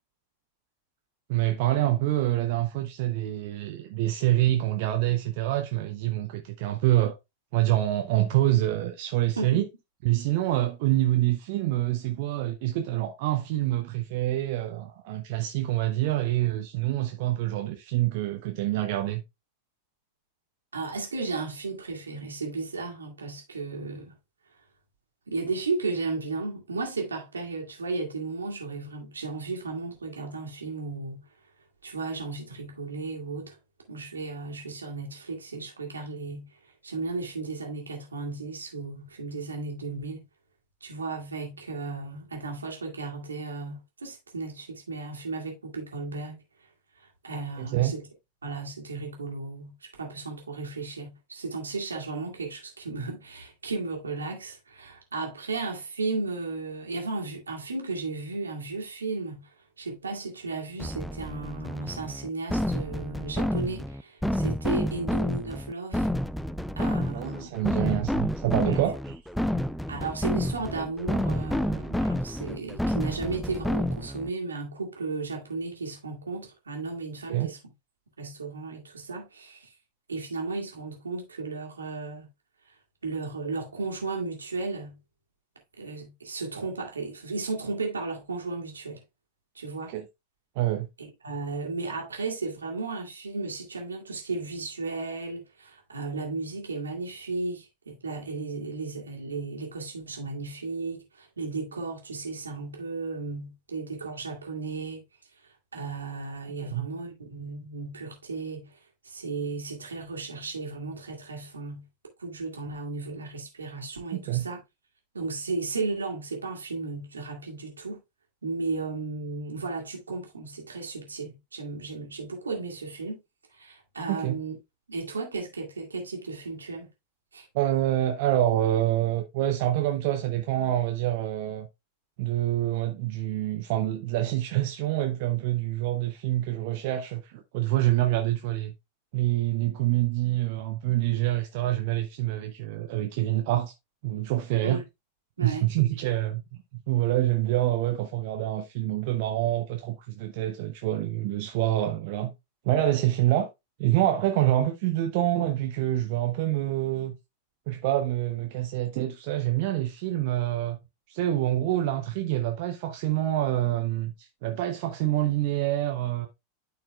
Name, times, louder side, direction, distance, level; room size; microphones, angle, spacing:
voice 1, 1.3-7.1 7.5-9.6 10.0-19.2 47.6-48.0 67.1-69.2 77.3-77.5 89.9-90.1 90.6-90.9 106.7-106.9 114.1-114.5 124.1-124.4 127.5-131.7 132.2-138.7 139.1-143.7 144.0-144.8 145.4-152.3 152.6-153.5 153.8-157.1 157.7-160.8 161.1-166.3, right 14 dB, 50° right, 0.7 m, -26 dB
voice 2, 20.7-24.1 25.3-31.2 31.8-33.6 33.9-36.5 36.8-40.2 40.8-46.4 47.2-48.1 48.4-59.5 59.8-66.1 66.8-67.6 68.7-68.8 69.9-77.6 78.2-79.7 80.1-82.3 83.0-85.0 85.8-89.0 89.6-89.9 91.0-105.0 105.7-108.7 109.0-111.8 112.2-114.6 115.1-118.0 118.4-123.2 123.5-124.6 124.9-126.9 127.3-127.5 144.6-144.8 145.4-145.7, right 3 dB, 75° right, 2.0 m, -34 dB
Infiltration music punk for your indie game, 60.8-74.3, left 1 dB, ahead, 0.3 m, -29 dB
12.5 x 4.3 x 2.3 m
figure-of-eight pair, 90°, 0 cm